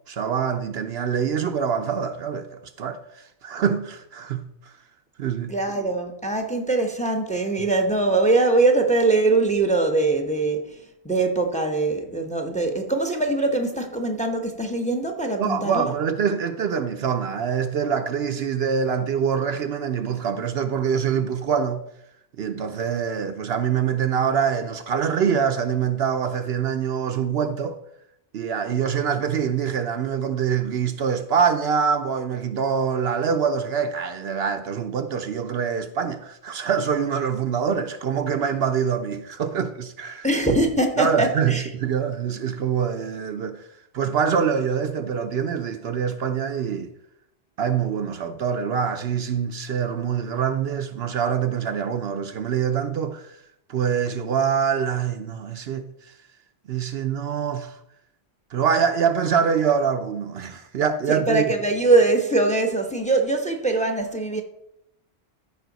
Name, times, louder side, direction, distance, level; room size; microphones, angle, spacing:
voice 1, 0.1-4.7 5.2-5.5 7.6-7.7 15.4-21.8 22.4-27.8 28.3-40.6 41.0-43.7 43.9-46.9 47.6-53.4 53.7-56.1 56.7-57.8 58.5-61.4, right 7 dB, 65° right, 0.8 m, -25 dB
voice 2, 5.5-10.8 11.0-15.9 40.2-41.6 61.1-64.4, right 2 dB, 5° left, 0.9 m, -22 dB
13.5 x 5.4 x 4.0 m
omnidirectional pair, 1.2 m